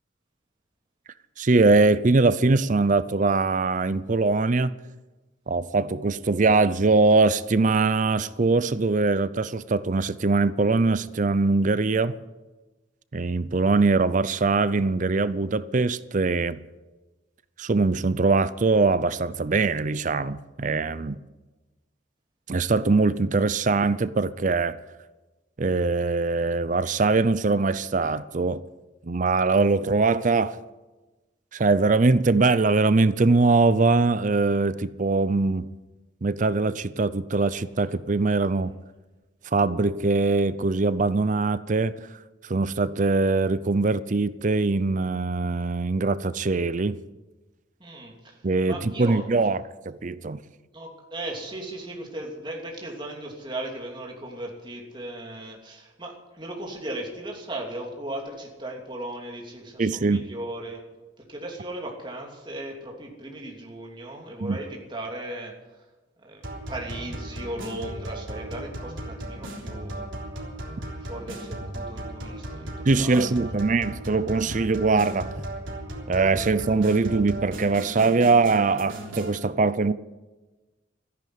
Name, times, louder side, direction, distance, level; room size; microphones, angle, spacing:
voice 1, 1.4-4.7 5.5-12.1 13.1-16.6 17.6-21.2 22.5-24.8 25.6-28.6 29.0-30.6 31.5-35.7 36.2-38.7 39.5-42.1 42.4-47.0 48.4-50.4 59.8-60.3 64.4-64.6 72.8-75.3 76.1-79.9, right 3 dB, 40° right, 0.5 m, -22 dB
voice 2, 47.8-49.2 50.7-60.8 61.3-65.5 66.2-70.1 71.0-72.7 73.0-73.4 73.7-73.8, right 1 dB, 25° right, 2.9 m, -37 dB
sound 1, 66.4-79.4, right 1 dB, 85° right, 3.5 m, -36 dB
14.0 x 10.5 x 9.4 m
head